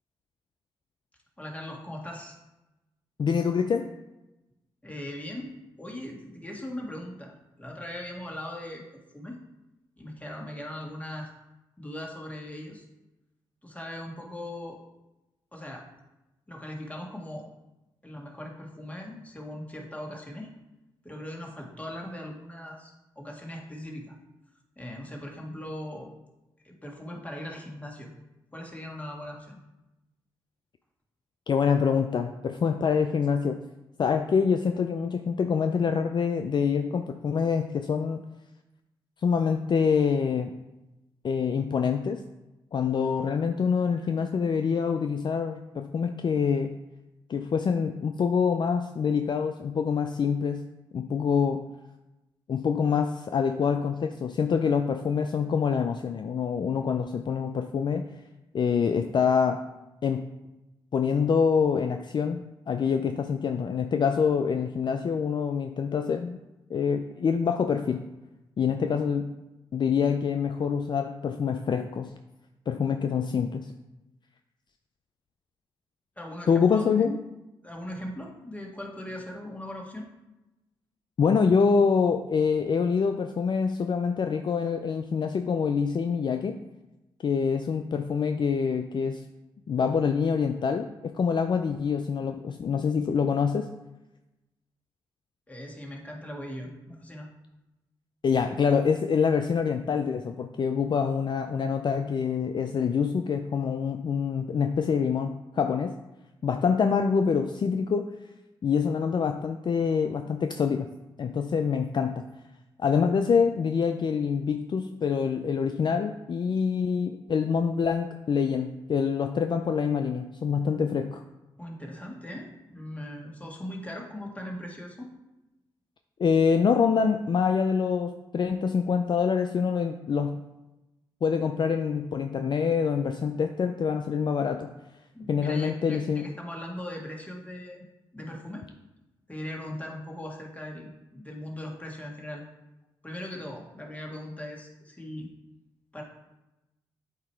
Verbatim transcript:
Hola Carlos, ¿cómo estás? Bien, ¿y tú, Cristian? Eh, bien. Oye, te quería hacer una pregunta. La otra vez habíamos hablado de perfumes y me quedaron, me quedaron algunas dudas sobre ellos. Tú sabes un poco, o sea, los calificamos como los mejores perfumes según ciertas ocasiones, pero creo que nos faltó hablar de algunas ocasiones específicas. Eh, no sé, por ejemplo, eh, perfumes para ir al gimnasio. ¿Cuáles serían una buena opción? Qué buena pregunta. Perfumes para ir al gimnasio. ¿Sabes qué? Yo siento que mucha gente comete el error de, de ir con perfumes que son sumamente eh, imponentes, cuando realmente uno en el gimnasio debería utilizar perfumes que, que fuesen un poco más delicados, un poco más simples, un poco, un poco más adecuado al contexto. Siento que los perfumes son como las emociones. Uno, uno cuando se pone un perfume eh, está en- poniendo en acción aquello que está sintiendo. En este caso, en el gimnasio, uno intenta hacer eh, ir bajo perfil. Y en este caso diría que es mejor usar perfumes frescos, perfumes que son simples. ¿Algún ¿Tú ejemplo ocupas de, algún? algún ejemplo de cuál podría ser una buena opción? Bueno, yo eh, he olido perfumes sumamente ricos en el, en el gimnasio como el Issei Miyake, que es un perfume que, que es, va por la línea oriental. Es como el agua de Gio, si no, lo, no sé si lo conoces. Eh, sí, me encanta la huella, me fascina. Eh, Ya, claro, es, es la versión oriental de eso, porque ocupa una, una nota que es el yuzu, que es como un- un- una especie de limón japonés, bastante amargo pero cítrico, y es una nota bastante, bastante exótica, entonces me encanta. Además de ese, diría que el Invictus, pero el, el original, y el Mont Blanc Legend, que los tres van por la misma línea, son bastante frescos. Muy interesante, ¿eh? Me- son, son muy caros, ¿cómo están en precio eso? Eh, no rondan más allá de los treinta cincuenta dólares si uno lo- los puede comprar en, por internet o en versión tester, te van a salir más baratos. Mira, ya, Generalmente el ya- ya que diseño... estamos hablando de precios de, de perfume, te quería preguntar un poco acerca del, del mundo de los precios en general. Primero que todo, la primera pregunta es si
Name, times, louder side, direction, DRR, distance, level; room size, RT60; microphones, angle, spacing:
voice 1, 1.4-2.4 4.8-9.4 10.0-11.3 11.8-12.8 13.6-14.8 15.5-15.8 16.5-17.5 18.0-20.5 21.0-24.1 24.8-26.1 26.6-28.1 28.5-29.6 76.2-76.9 77.6-80.1 95.5-97.3 121.6-125.1 135.1-137.8 138.1-138.6 139.3-142.4 143.0-145.3 145.9-146.0, left 1 dB, 15° left, 0 dB, 1.7 m, -39 dB
voice 2, 3.2-3.9 31.5-33.6 34.0-38.2 39.2-40.5 41.2-42.2 42.7-46.8 47.3-50.7 50.9-51.6 52.5-58.1 58.5-59.6 60.0-60.3 60.9-66.4 66.7-68.0 68.6-69.3 69.7-72.1 72.7-73.7 76.5-77.2 81.2-86.6 87.2-89.2 89.7-93.7 98.2-106.0 106.4-108.1 108.6-110.9 111.2-112.3 112.8-121.2 126.2-130.4 131.2-134.7 135.3-136.3, left 6 dB, 50° left, 6 dB, 0.4 m, -26 dB
8.1 x 2.9 x 4.5 m, 0.99 s
supercardioid pair, 45°, 10 cm